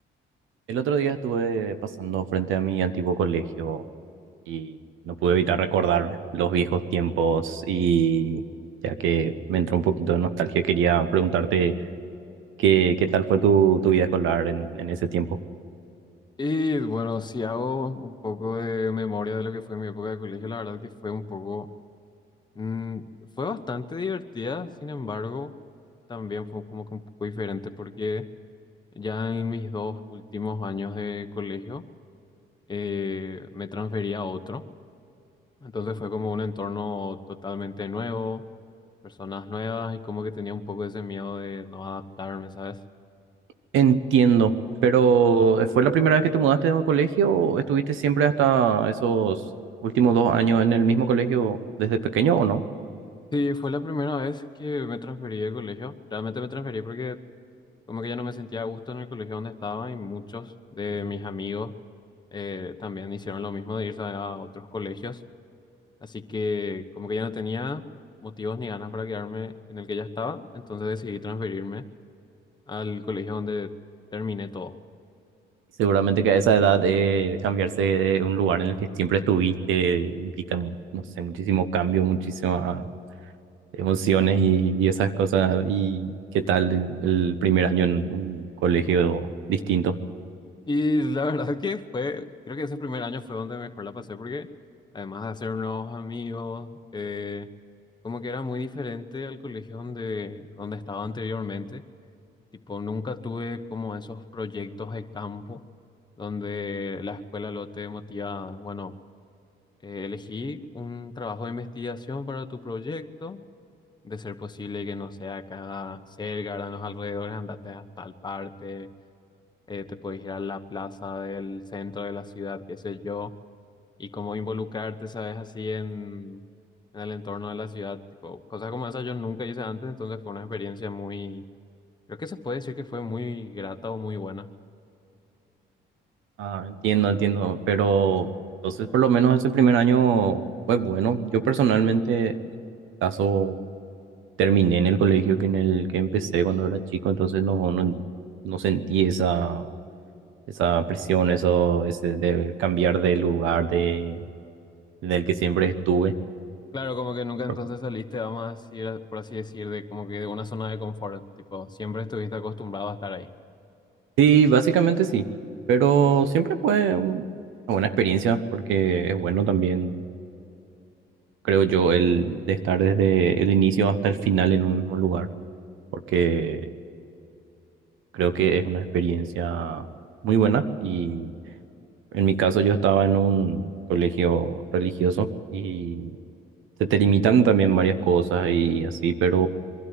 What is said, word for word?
El otro día estuve pasando frente a mi antiguo colegio y no pude evitar recordar los viejos tiempos y ya que me entró un poquito de nostalgia, quería preguntarte qué, qué tal fue tu, tu vida escolar en, en ese tiempo. Y bueno, si hago un poco de memoria de lo que fue mi época de colegio, la verdad que fue un poco, mm, fue bastante divertida. Sin embargo, también fue como que un poco diferente porque ya en mis dos últimos años de colegio eh, me transferí a otro. Entonces fue como un entorno totalmente nuevo, personas nuevas y como que tenía un poco ese miedo de no adaptarme, ¿sabes? Entiendo, pero ¿fue la primera vez que te mudaste de un colegio o estuviste siempre hasta esos últimos dos años en el mismo colegio desde pequeño o no? Sí, fue la primera vez que me transferí de colegio. Realmente me transferí porque como que ya no me sentía a gusto en el colegio donde estaba y muchos de mis amigos eh, también hicieron lo mismo de irse a otros colegios. Así que como que ya no tenía motivos ni ganas para quedarme en el que ya estaba, entonces decidí transferirme al colegio donde terminé todo. Seguramente que a esa edad de cambiarse de un lugar en el que siempre estuviste implica, no sé, muchísimo cambio, muchísimas emociones y, y esas cosas. ¿Y qué tal el primer año en un colegio distinto? Y la verdad que fue, creo que ese primer año fue donde mejor la pasé porque además de hacer nuevos amigos, eh, como que era muy diferente al colegio donde, donde estaba anteriormente. Tipo, nunca tuve como esos proyectos de campo donde la escuela lo te motiva, bueno, eh, elegí un trabajo de investigación para tu proyecto, de ser posible que no sea acá cerca, a los alrededores, andate a tal parte, eh, te puedes ir a la plaza del centro de la ciudad, qué sé yo, y como involucrarte, ¿sabes? Así en, en el entorno de la ciudad, tipo, cosas como esas yo nunca hice antes, entonces fue una experiencia muy, creo que se puede decir que fue muy grata o muy buena. Ah, entiendo, entiendo, pero entonces por lo menos ese primer año fue bueno. Yo personalmente, caso, terminé en el colegio que en el que empecé cuando era chico, entonces no, no, no sentí esa, esa presión, eso, ese de cambiar de lugar de, del que siempre estuve. Claro, como que nunca entonces saliste, vamos a decir, por así decir, de como que de una zona de confort, tipo, siempre estuviste acostumbrado a estar ahí. Sí, básicamente sí, pero siempre fue un- una buena experiencia porque es bueno también, creo yo, el de estar desde el inicio hasta el final en un mismo lugar, porque creo que es una experiencia muy buena y en mi caso yo estaba en un colegio religioso y se te limitan también varias cosas y así, pero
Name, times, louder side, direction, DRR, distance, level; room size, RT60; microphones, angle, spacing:
voice 1, 0.7-3.8 4.5-4.8 5.1-8.4 8.8-11.7 12.6-15.4 43.7-44.6 44.8-49.4 49.8-52.6 75.8-82.9 83.7-90.0 136.4-138.3 138.6-140.4 140.7-142.4 143.0-143.6 144.4-148.0 148.4-149.7 150.5-154.2 155.0-156.1 164.2-165.2 165.7-167.3 167.7-170.0 171.4-175.3 175.9-176.7 178.1-179.9 180.2-181.3 182.1-186.1 186.8-189.5, right 7 dB, 85° right, 10 dB, 1.1 m, -22 dB
voice 2, 16.4-21.7 22.5-23.1 23.4-25.5 26.1-28.2 28.9-31.8 32.7-34.6 35.6-38.4 39.0-42.8 53.3-57.2 57.9-61.7 62.3-65.2 66.0-67.8 68.2-71.8 72.7-73.7 74.1-74.8 90.7-94.5 94.9-97.5 98.0-101.8 102.7-105.6 106.2-108.9 109.8-113.4 114.0-118.9 119.7-123.3 124.0-126.4 126.9-131.4 132.1-134.5 156.7-161.2 161.5-163.3, left 4 dB, 20° left, 6 dB, 1.1 m, -32 dB
22.5 x 12.5 x 9.4 m, 2.7 s
cardioid pair, 90°, 20 cm